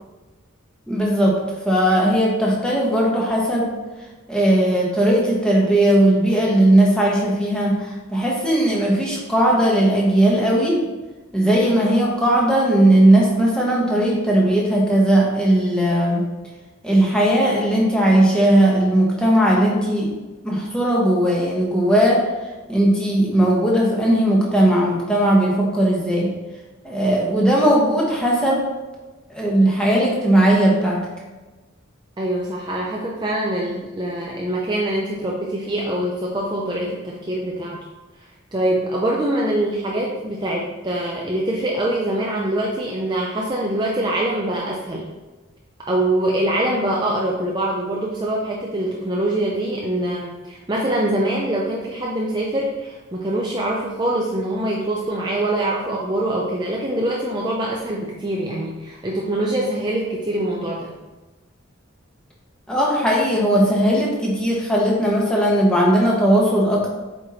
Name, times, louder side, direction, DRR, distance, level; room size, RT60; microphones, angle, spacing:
voice 1, 0.9-1.4 1.6-3.7 4.3-10.8 11.3-16.2 16.8-20.1 20.4-22.3 22.7-26.3 26.8-28.7 29.3-31.0 62.7-66.9, right 1 dB, 5° left, -4 dB, 1.3 m, -18 dB
voice 2, 32.2-37.8 38.5-45.1 45.9-61.0, right 1 dB, 20° right, -3 dB, 0.6 m, -24 dB
7.8 x 4.5 x 3.1 m, 1.2 s
head